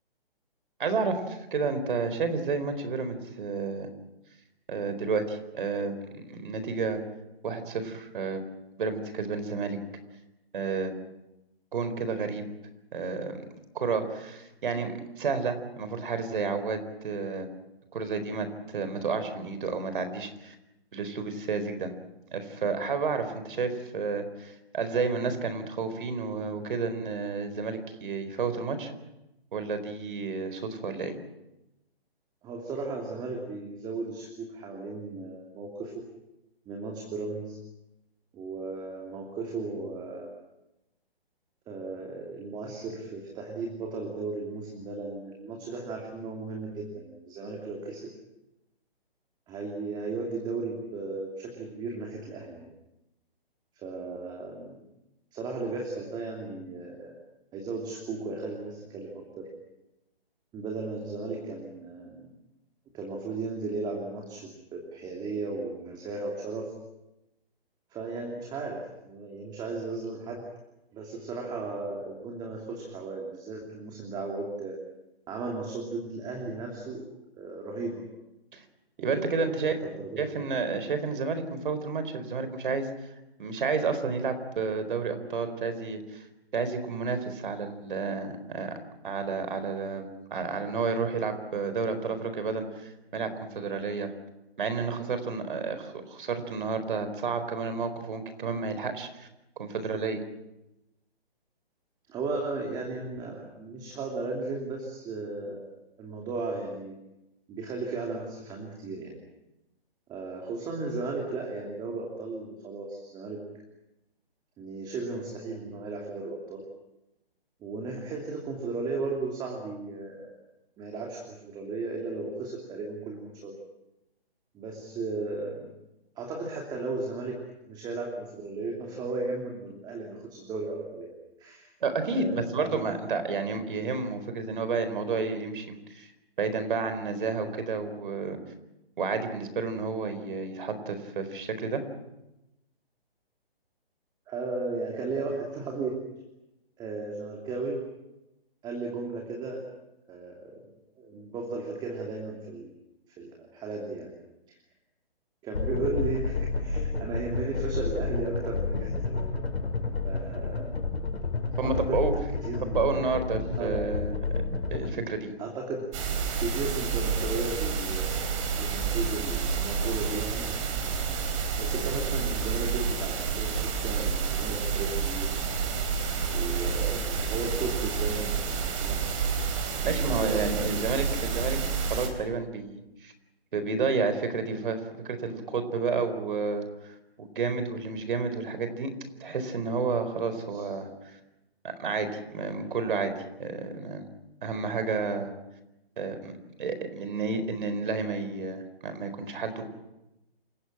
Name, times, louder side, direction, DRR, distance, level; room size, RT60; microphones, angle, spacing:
voice 1, 0.8-3.9 4.7-7.0 7.4-8.4 8.8-9.8 10.5-10.9 11.7-12.4 12.9-13.4 13.7-17.5 17.9-18.5 18.7-20.5 20.9-21.9 22.3-28.9 29.5-31.1 78.5-78.6 79.0-79.8 80.2-82.9 83.4-86.2 86.5-88.8 89.0-94.1 94.6-99.3 99.6-100.2 131.8-136.1 136.4-138.4 139.0-141.8 161.6-162.1 162.6-164.4 164.7-165.3 179.8-181.6 181.9-183.1 183.5-186.7 187.2-188.9 189.2-191.2 191.6-193.1 193.4-194.1 194.4-195.3 196.0-196.3 196.6-199.7, right 4 dB, 55° right, 10 dB, 4.4 m, -31 dB
voice 2, 32.4-35.9 36.7-37.6 38.3-40.3 41.7-48.1 49.5-52.7 53.7-54.8 55.3-57.2 57.5-59.5 60.5-62.3 62.9-66.7 67.9-70.4 70.9-74.8 75.3-78.0 79.0-79.5 79.8-80.2 102.1-105.7 106.0-106.9 107.5-109.2 110.1-113.4 114.6-116.6 117.6-120.3 120.8-123.5 124.5-125.7 126.2-131.1 131.4-131.7 132.1-132.8 144.3-146.1 146.8-147.8 148.6-149.7 150.1-150.6 151.0-152.7 153.2-154.1 154.5-154.6 155.4-159.3 160.0-160.8 161.6-162.1 162.4-162.8 163.6-164.0 165.4-165.9 166.4-170.5 171.6-175.3 176.3-179.2 179.9-180.8 190.5-190.7, right 3 dB, 15° right, 1 dB, 2.9 m, -35 dB
sound 1, 155.5-164.9, left 3 dB, 85° left, 5.1 m, -30 dB
sound 2, 165.9-182.1, right 6 dB, 30° right, 4.3 m, -29 dB
28.0 x 16.5 x 8.9 m, 0.94 s
hypercardioid pair, 155°, 31 cm